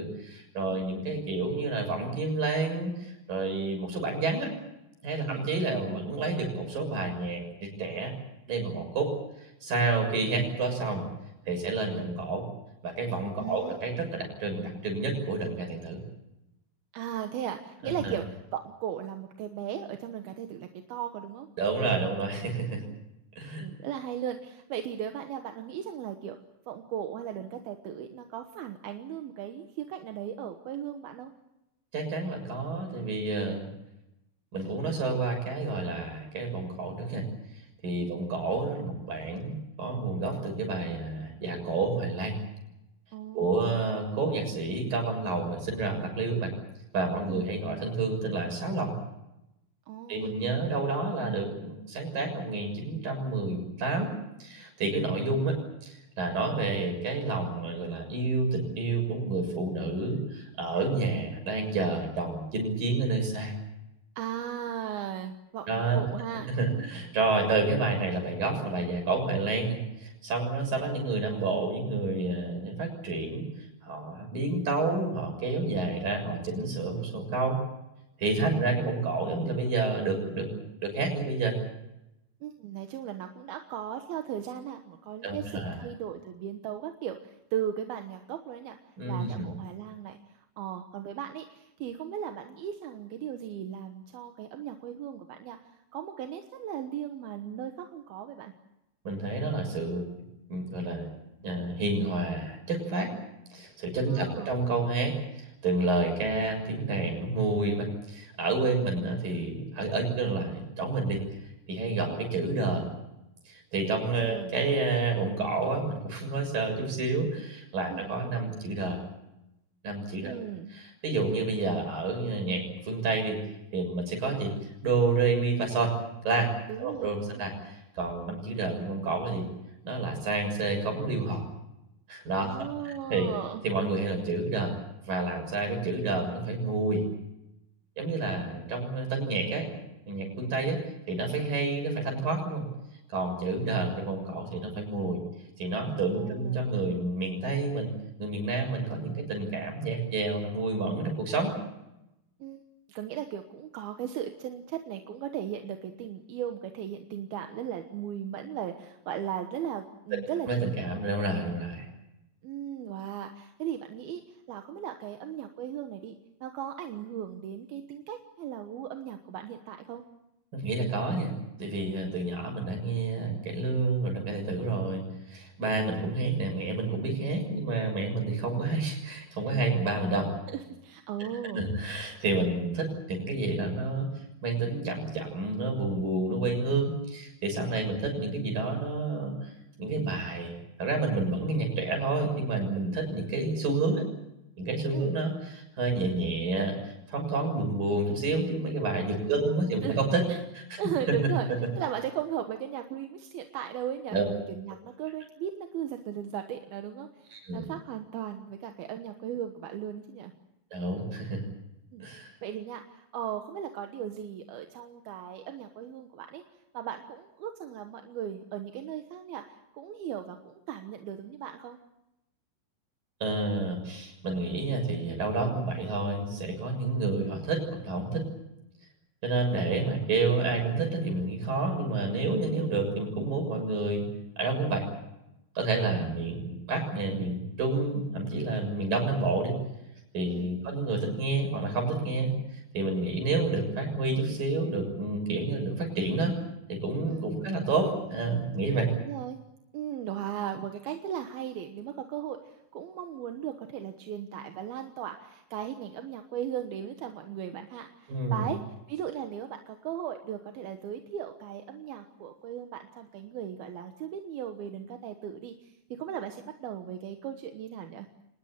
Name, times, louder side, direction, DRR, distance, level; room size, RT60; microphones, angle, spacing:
voice 1, 0.0-4.5 5.0-8.1 8.5-9.1 9.4-11.1 11.5-12.5 12.8-16.0 17.8-18.2 21.6-22.8 23.4-23.6 31.9-33.7 34.5-37.2 37.8-42.4 43.3-46.5 46.9-48.9 50.1-54.1 54.4-63.5 65.7-66.0 66.5-73.5 73.8-77.6 78.2-81.6 85.2-85.8 89.0-89.5 99.0-100.1 100.5-101.1 101.4-103.1 103.5-111.2 111.7-112.9 113.5-119.0 119.8-120.4 120.7-123.4 123.7-125.9 126.2-126.5 126.8-129.5 129.8-131.4 132.1-132.5 132.8-133.3 133.6-134.7 135.1-137.1 138.0-139.7 140.1-140.8 141.1-142.7 143.1-145.2 145.6-147.9 148.2-151.5 160.1-160.2 160.5-161.9 170.5-171.3 171.6-175.0 175.3-180.3 181.5-184.1 184.4-189.5 189.8-194.0 194.6-200.2 200.5-200.6 201.1-201.3 204.1-204.2 207.3-207.7 210.7-211.4 212.0-212.3 223.2-228.2 229.2-234.0 234.4-234.9 235.6-239.5 240.1-242.3 242.7-246.3 246.7-248.9 258.1-258.5, right 3 dB, 65° right, 4 dB, 8.3 m, -29 dB
voice 2, 13.4-13.8 16.9-21.5 22.8-23.0 23.6-26.4 26.7-31.3 38.0-38.2 43.1-43.8 47.3-47.5 49.9-50.3 64.2-66.9 78.5-78.7 82.4-90.2 90.6-98.5 104.1-104.5 114.2-114.5 117.9-118.1 120.2-120.7 126.7-127.6 132.4-133.6 146.1-146.6 152.4-152.6 152.9-160.5 162.4-166.1 166.4-170.0 172.0-172.1 178.3-178.4 180.5-181.7 194.9-195.2 199.3-199.9 200.3-200.4 200.8-201.5 201.8-210.3 211.9-212.1 212.4-216.4 216.7-221.8 240.3-240.5 247.1-247.4 248.9-249.4 249.7-258.6 258.9-268.1, right 10 dB, 90° right, 5 dB, 3.2 m, -37 dB
26.5 x 19.5 x 8.8 m, 0.89 s
omnidirectional pair, 4.2 m